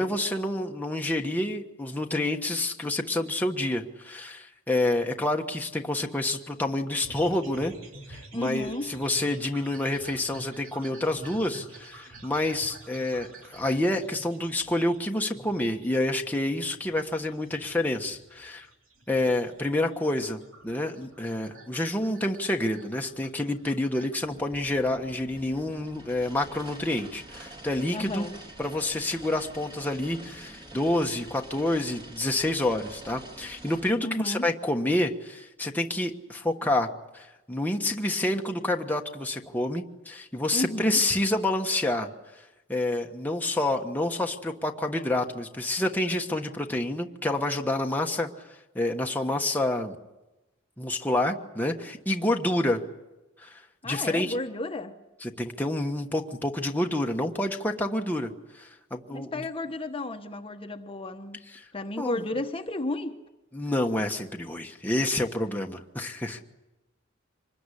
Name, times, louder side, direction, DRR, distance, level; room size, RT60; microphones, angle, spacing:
voice 1, 0.0-7.7 8.1-18.7 19.1-20.4 20.6-28.3 28.6-42.1 42.7-48.3 48.7-50.0 50.8-52.8 53.4-54.4 55.2-59.4 61.5-61.6 62.0-62.2 63.5-66.4, left 1 dB, 10° left, 2 dB, 1.3 m, -28 dB
sound 1, 6.9-24.2, right 2 dB, 70° right, 3.3 m, -49 dB
voice 2, 8.3-8.9 27.9-28.3 34.0-34.5 40.5-41.0 53.8-54.9 59.1-61.4 61.7-63.2, left 2 dB, 25° left, 6 dB, 1.2 m, -32 dB
sound 2, 24.2-33.9, right 1 dB, 25° right, 2.5 m, -46 dB
25.5 x 20.5 x 9.9 m, 1.0 s
head